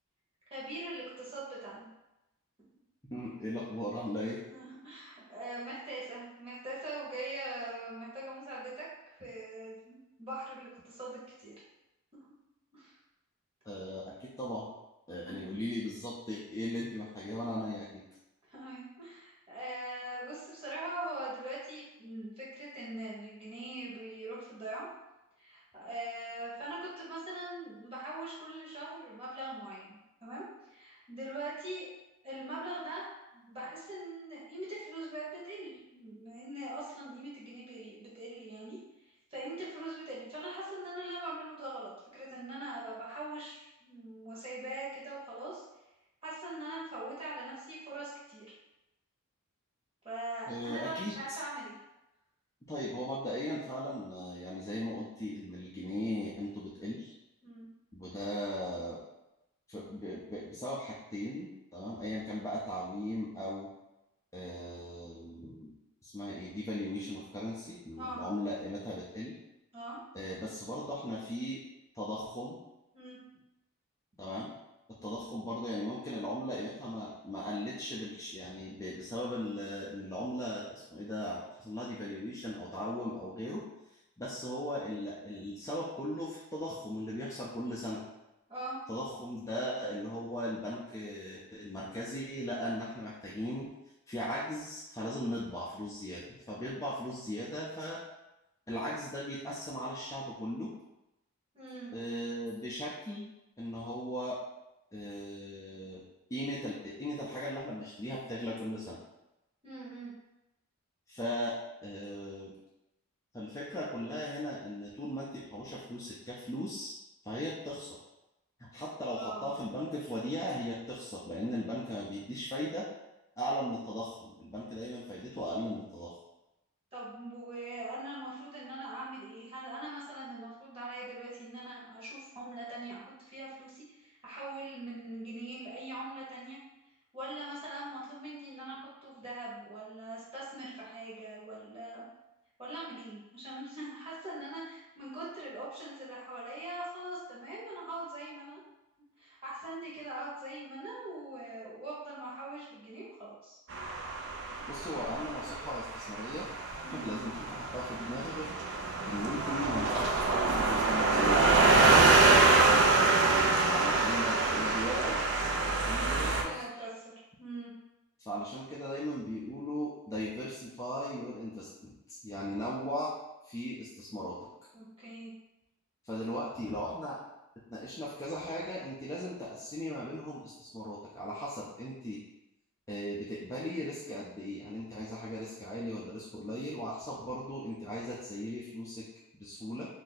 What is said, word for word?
خبير الاقتصاد بتاعنا. مم، ايه الاخبار؟ عامله ايه؟ آه، محتاسة محتاسة وجاية، محتاجة مساعدتك في بحر الاقتصاد الكتير. آه، اكيد طبعا. آه، يعني قولي لي بالظبط ايه اللي انت محتاجاه وانا عينيا اكيد. آه، بص، بصراحة هو دلوقتي فكرة ان الجنيه بيروح في الضياع. آه، فأنا كنت مثلا بحوش كل شهر مبلغ معين. تمام. دلوقتي المبلغ ده بحس ان قيمة الفلوس بقت بتقل، لان اصلا قيمة الجنيه بيقل- بتقل يعني. فقيمة الفلوس بتقل، فانا حاسة ان انا اللي انا بعمله ده غلط. فكرة ان انا ابقى بحوش وسايباه كده وخلاص، حاسة ان انا مفوتة على نفسي فرص كتير. فانا آه، بقى مش اكيد. عارفة اعمل ايه. طيب هو مبدئيا فعلا، آه، يعني زي ما قلتي ان الجنيه قيمته بتقل، مم. وده ف- ب- ب- بسبب حاجتين. تمام، ايا كان بقى تعويم او آم، اسمها ايه، devaluation of currency، ان اه. العمله قيمتها بتقل. اه. آه، بس برضه احنا في تضخم. مم. تمام. التضخم برضه يعني ممكن العملة قيمتها ما ما قلتش بالش يعني ب- بسبب ال- ان العملة اسمه ايه ده حصل لها ديفالويشن او تعوم او غيره. بس هو ال- السبب كله في التضخم اللي بيحصل كل سنة. اه. التضخم ده اللي هو البنك المركزي لقى ان احنا محتاجين في عجز، فلازم نطبع فلوس زيادة، فبيطبع فلوس زيادة، فالعجز ده بيتقسم على الشعب كله. مم. آه، بشكل ان هو آه، قيمة ال- قيمة الحاجة اللي احنا بنشتريها بتغلى كل سنة. مم. ف آه، فالفكرة كلها هنا ان طول ما انت محوشة فلوسك كفلوس فهي بتخسر. حتى لو حطها اه. في البنك في وديعة هي بتخسر، لان البنك ما بيديش فايدة اعلى من التضخم. البنك دايما فايدته اقل من التضخم. طب وانا المفروض ان انا اعمل ايه؟ هل انا مثلا المفروض عليا دلوقتي ان انا اشوف عملة تانية احط فيها فلوسي، احول من جنيه لاي عملة تانية؟ ولا مثلا مطلوب مني ان انا احطه في ذهب، ولا استثمر في حاجة، ولا ولا اعمل ايه؟ عشان حاسة ان انا من كتر الاوبشنز اللي حواليا خلاص تمام، انا هقعد زي ما انا. احسن لي كده اقعد زي ما انا و... وافضل محوش بالجنيه وخلاص. بص، هو اهم نصيحة استثمارية مم. لازم تحطها في دماغك، ان انت ما ينفعش تحوشي فلوس جنب اي حاجة. علشان لو الجنيه وقع الجنيه ممكن هيخسر. اتكسر. مم. فعلشان كده دايما بيقولوا diversify your investment، يعني نوع في استثماراتك. اوكي. فدلوقتي لو احنا اتناقشنا في كذا حاجة، انت لازم تقسمي ما بينهم استثماراتك على حسب انت آه، بتقبلي ريسك قد ايه. يعني انت عايزة حاجة ريسك عالي ولا ريسك قليل، وعلى حسب برضو انت عايزة تسيلي فلوسك بسهولة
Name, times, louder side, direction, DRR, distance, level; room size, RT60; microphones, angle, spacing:
voice 1, 0.5-1.8 4.2-11.5 12.7-12.9 15.2-15.4 18.5-24.9 25.4-30.4 30.7-31.9 32.2-33.1 33.3-45.6 46.2-48.5 50.0-51.8 57.4-57.7 65.4-65.5 68.0-68.3 69.7-70.0 72.9-73.2 75.2-75.3 88.5-88.8 101.5-101.9 109.6-110.2 119.1-119.5 126.9-136.6 137.1-142.0 142.6-148.6 149.2-153.6 156.8-157.1 162.4-162.8 166.3-167.1 167.4-167.7 174.7-175.3, right 1 dB, 25° right, -8 dB, 1.2 m, -42 dB
voice 2, 3.1-4.4 13.6-14.7 15.1-18.0 50.5-51.1 52.7-57.1 57.9-59.0 59.7-63.7 64.3-65.7 66.0-69.3 70.1-71.6 71.9-72.6 74.2-74.5 75.0-83.6 84.2-88.0 88.9-93.7 94.1-96.2 96.5-98.0 98.7-100.7 101.9-103.3 103.6-104.4 104.9-106.0 106.3-109.0 111.1-111.5 111.8-112.5 113.3-116.9 117.2-118.0 118.6-122.8 123.4-126.2 154.7-158.5 159.1-161.6 163.2-166.6 168.2-173.1 173.4-174.4 176.0-177.2 177.7-182.2 182.9-189.0 189.4-189.9, equal, 15° left, -7 dB, 0.5 m, -38 dB
sound 1, 153.7-166.4, right 3 dB, 55° right, 0.4 m, -26 dB
2.7 x 2.6 x 3.9 m, 0.94 s
head